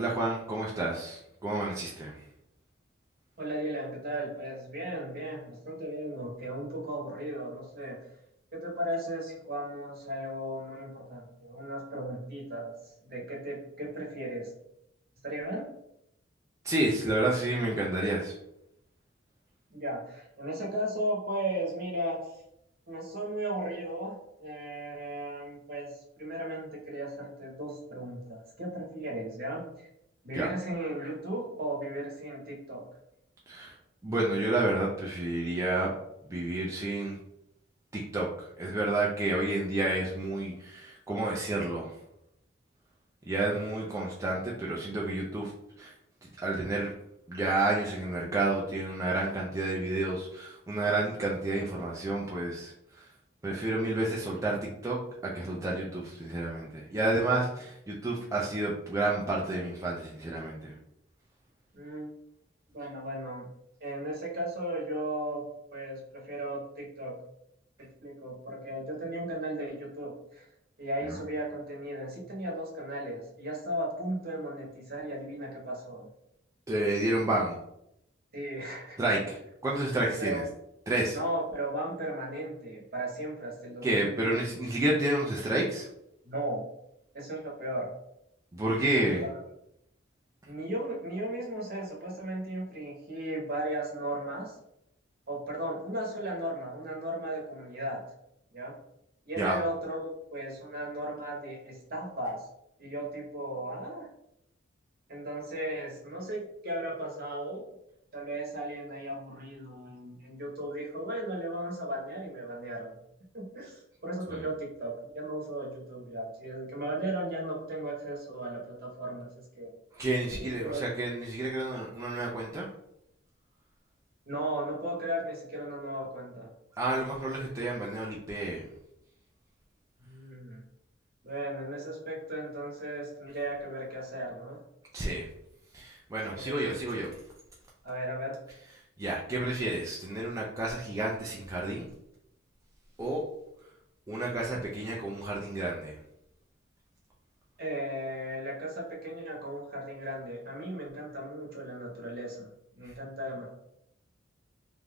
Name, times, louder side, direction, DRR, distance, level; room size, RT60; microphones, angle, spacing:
voice 1, 0.0-2.2 16.6-18.3 30.3-30.5 33.5-33.8 34.0-35.9 36.3-37.2 37.9-42.0 43.3-45.5 45.8-45.9 46.2-46.9 47.3-53.1 53.4-60.7 71.0-71.2 76.7-77.6 79.0-80.4 80.9-81.2 83.8-85.9 88.5-89.3 99.4-99.6 114.3-114.5 119.9-122.7 126.8-128.7 134.9-135.3 135.7-137.2 139.0-141.9 143.0-143.3 144.1-146.0 152.8-152.9, right 2 dB, 15° right, -4 dB, 0.3 m, -30 dB
voice 2, 3.4-8.0 8.5-12.7 13.0-14.5 15.2-15.6 19.7-22.4 22.9-29.9 30.2-32.8 61.7-62.1 62.7-63.5 63.8-65.4 65.7-67.1 68.0-70.5 70.8-76.1 78.3-79.0 80.2-80.4 81.1-84.3 86.2-86.6 87.1-87.9 89.1-89.3 90.5-94.5 95.3-98.0 98.5-98.7 99.3-102.4 102.8-104.1 105.1-107.7 108.1-113.0 113.3-119.7 120.4-120.8 124.3-126.5 130.0-130.6 131.2-134.6 136.3-136.6 137.8-138.3 147.6-152.5 152.8-153.5, right 1 dB, 55° right, -1 dB, 0.9 m, -36 dB
2.5 x 2.3 x 3.3 m, 0.79 s
head